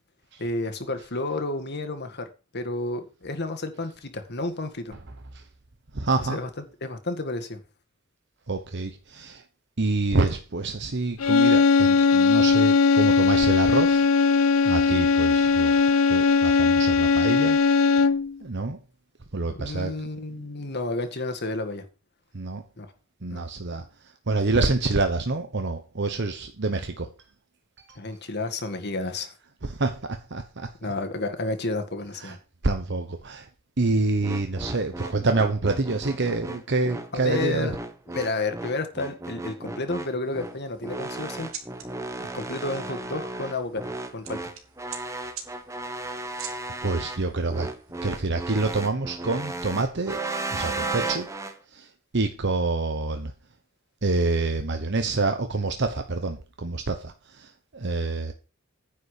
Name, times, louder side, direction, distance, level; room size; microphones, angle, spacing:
voice 1, 0.4-4.9 6.2-6.5 6.8-7.6 19.4-21.9 22.8-22.9 23.3-23.4 23.7-23.8 28.0-29.3 30.8-32.4 37.1-37.7 38.1-41.5 42.2-44.5, left 2 dB, 50° left, 1.9 m, -31 dB
voice 2, 5.9-6.4 8.5-9.4 9.8-14.1 14.6-17.6 18.4-18.8 19.3-20.0 22.3-22.6 23.2-23.8 24.3-27.1 29.6-30.9 32.2-32.4 32.6-33.5 33.8-37.7 46.8-47.7 48.0-50.2 50.5-51.3 51.7-51.9 52.1-53.3 54.0-58.3, right 3 dB, 55° right, 1.1 m, -27 dB
sound 1, 11.2-18.4, left 5 dB, 75° left, 0.6 m, -19 dB
sound 2, 34.2-51.5, right 2 dB, 15° right, 1.2 m, -34 dB
sound 3, 40.2-48.3, right 7 dB, 75° right, 2.9 m, -46 dB
10.0 x 5.4 x 8.4 m
head